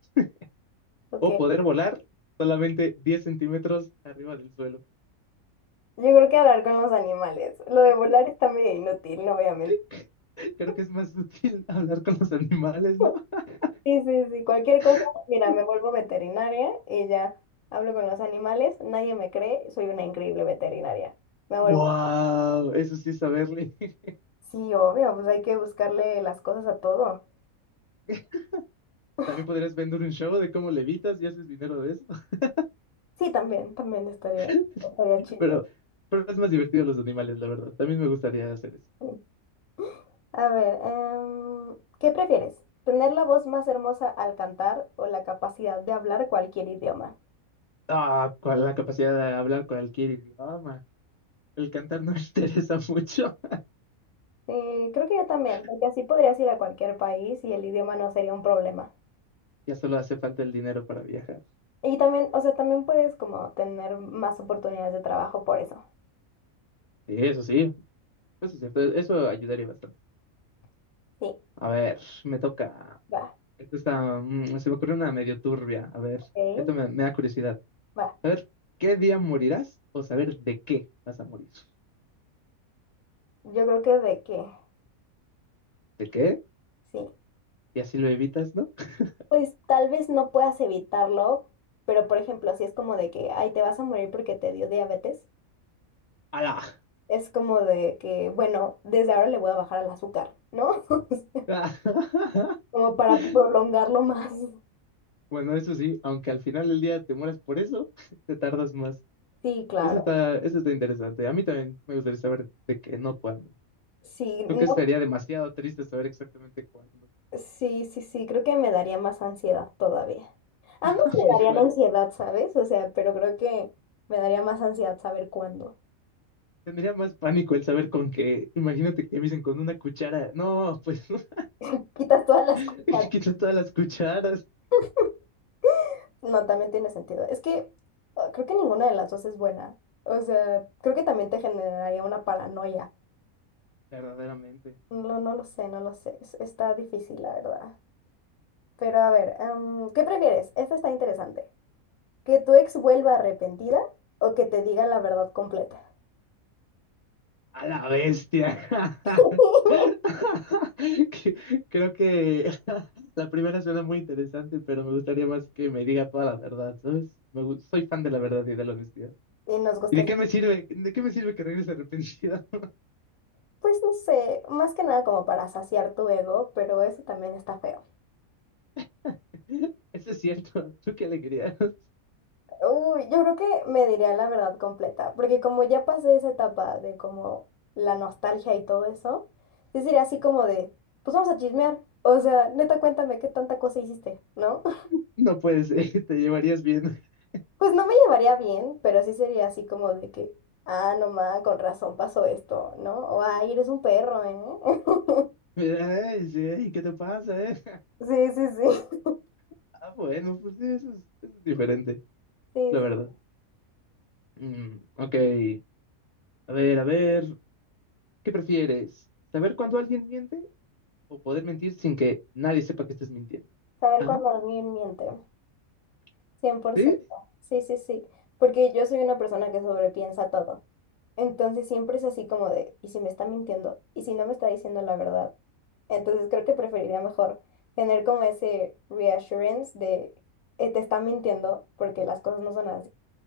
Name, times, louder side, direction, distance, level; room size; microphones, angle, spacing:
voice 1, 1.2-2.0 2.4-4.8 9.6-10.0 10.4-13.4 14.8-15.0 15.4-15.5 21.6-24.1 28.1-28.6 29.3-32.5 34.4-34.9 35.4-35.6 36.1-38.8 47.9-50.8 51.6-53.6 55.5-55.6 59.7-61.4 67.1-67.7 68.4-69.9 71.6-73.0 73.7-76.2 76.7-77.5 78.2-78.4 78.8-79.7 79.9-80.8 81.1-81.4 86.1-86.4 87.7-89.1 96.3-96.7 101.5-102.6 103.1-103.4 105.3-108.9 109.8-112.5 112.8-113.5 114.6-116.5 120.8-121.6 126.7-131.4 132.5-134.4 143.9-144.7 157.5-159.4 159.7-167.0 167.3-169.1 169.9-172.7 178.8-179.1 179.5-179.7 180.1-180.7 181.0-181.7 194.9-197.0 205.6-207.8 209.8-212.0 212.7-213.1 214.4-215.6 216.5-217.3 218.2-218.9 219.3-220.5 221.3-223.4 224.0-224.2 226.7-227.0, left 3 dB, 55° left, 0.4 m, -27 dB
voice 2, 6.0-9.7 13.0-13.1 13.9-17.4 17.7-21.1 21.5-21.8 24.5-27.2 29.2-29.4 33.2-34.5 35.0-35.6 39.0-39.2 39.8-40.0 40.3-42.5 42.9-47.1 54.5-58.9 61.8-65.8 71.2-71.4 73.1-73.3 76.4-76.7 78.0-78.1 83.4-84.6 86.9-87.1 89.3-91.4 91.9-95.2 97.1-101.4 102.7-104.6 109.4-110.0 114.2-114.6 117.3-120.3 120.8-123.7 124.1-125.7 131.6-132.6 132.9-133.1 134.7-135.2 135.6-137.7 138.2-139.7 140.1-142.9 144.9-146.0 146.4-147.7 148.8-151.3 152.3-153.9 154.2-155.8 159.2-159.9 169.5-170.1 173.6-177.8 182.6-187.4 187.8-189.2 189.7-190.7 191.1-191.8 192.0-194.9 197.6-200.3 200.7-205.3 208.0-209.2 212.5-212.8 223.8-225.2 226.4-226.8 227.5-228.1 228.4-230.6 231.2-235.3 235.9-237.4 237.8-240.1 240.6-242.9, left 8 dB, 70° left, 1.0 m, -24 dB
3.5 x 2.1 x 3.0 m
omnidirectional pair, 1.5 m